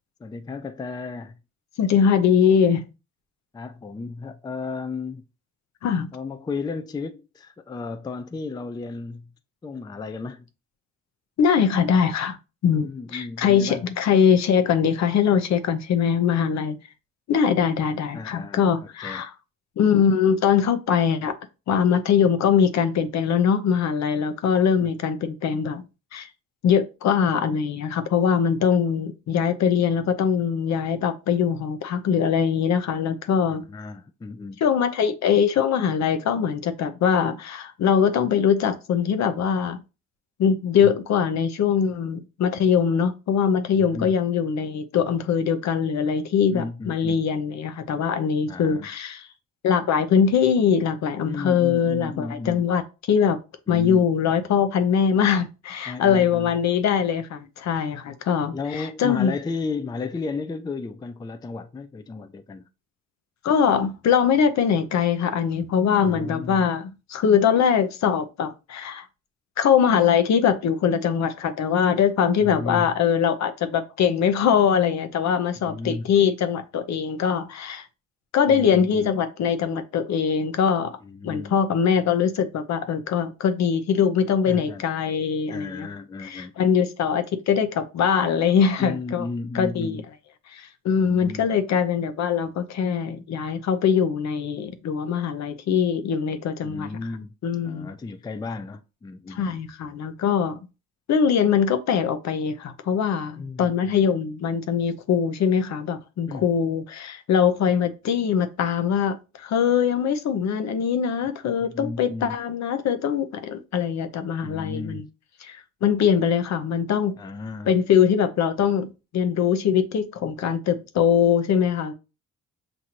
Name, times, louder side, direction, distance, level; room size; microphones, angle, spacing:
voice 1, 0.2-1.3 3.5-5.2 6.1-9.2 9.6-10.5 12.8-13.9 18.1-18.7 19.0-19.3 24.8-24.9 33.5-34.6 40.8-40.9 43.7-44.1 46.5-47.2 48.5-48.9 51.2-52.6 53.7-54.0 55.9-56.5 58.5-62.6 66.0-66.7 72.4-72.9 75.6-76.1 78.5-79.1 81.0-81.6 84.5-84.8 85.5-86.7 88.8-90.0 91.0-91.5 96.6-97.3 97.6-99.6 103.4-103.9 106.3-106.5 111.6-112.4 114.4-115.0 117.2-117.7, left 4 dB, 15° left, 0.4 m, -34 dB
voice 2, 1.8-2.9 5.8-6.1 11.4-12.4 12.6-16.8 17.3-19.3 19.8-21.3 21.7-25.8 26.1-26.3 26.6-33.6 34.6-39.8 40.4-49.3 49.6-53.4 53.7-59.3 63.4-69.1 69.6-77.8 78.3-81.0 81.2-85.9 86.2-89.3 89.5-90.0 90.5-96.9 97.4-97.9 99.3-100.6 101.1-115.0 115.4-117.1 117.7-121.9, left 7 dB, 65° left, 0.7 m, -22 dB
6.0 x 2.6 x 2.9 m
cardioid pair, 90°, 30 cm